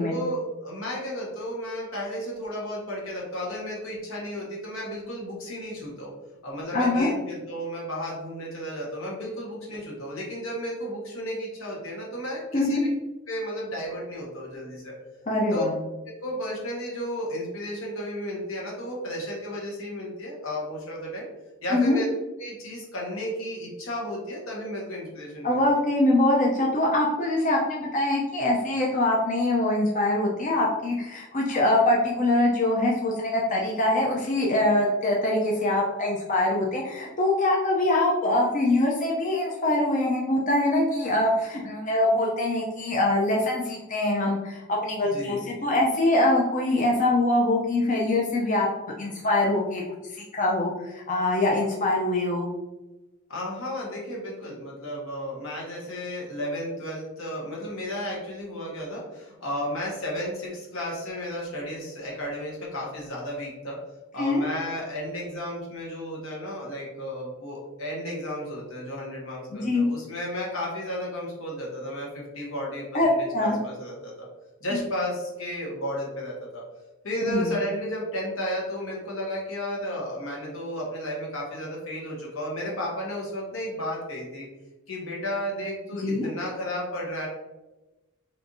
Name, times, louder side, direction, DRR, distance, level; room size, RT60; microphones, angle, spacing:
voice 1, 0.1-6.1 6.4-12.9 13.3-14.9 15.5-15.6 16.1-21.3 21.6-22.1 22.4-25.6 45.0-45.5 53.3-63.8 64.1-74.3 74.6-76.6 77.0-84.5 84.9-87.3, equal, 80° left, -3 dB, 1.4 m, -33 dB
voice 2, 6.7-7.1 12.5-12.8 15.3-15.7 21.7-22.0 25.4-48.7 49.0-49.8 50.1-52.5 64.2-64.4 69.5-69.9 72.9-73.6 77.3-77.5 86.0-86.3, left 1 dB, 40° left, -2 dB, 0.6 m, -23 dB
4.4 x 3.4 x 2.6 m, 1.1 s
head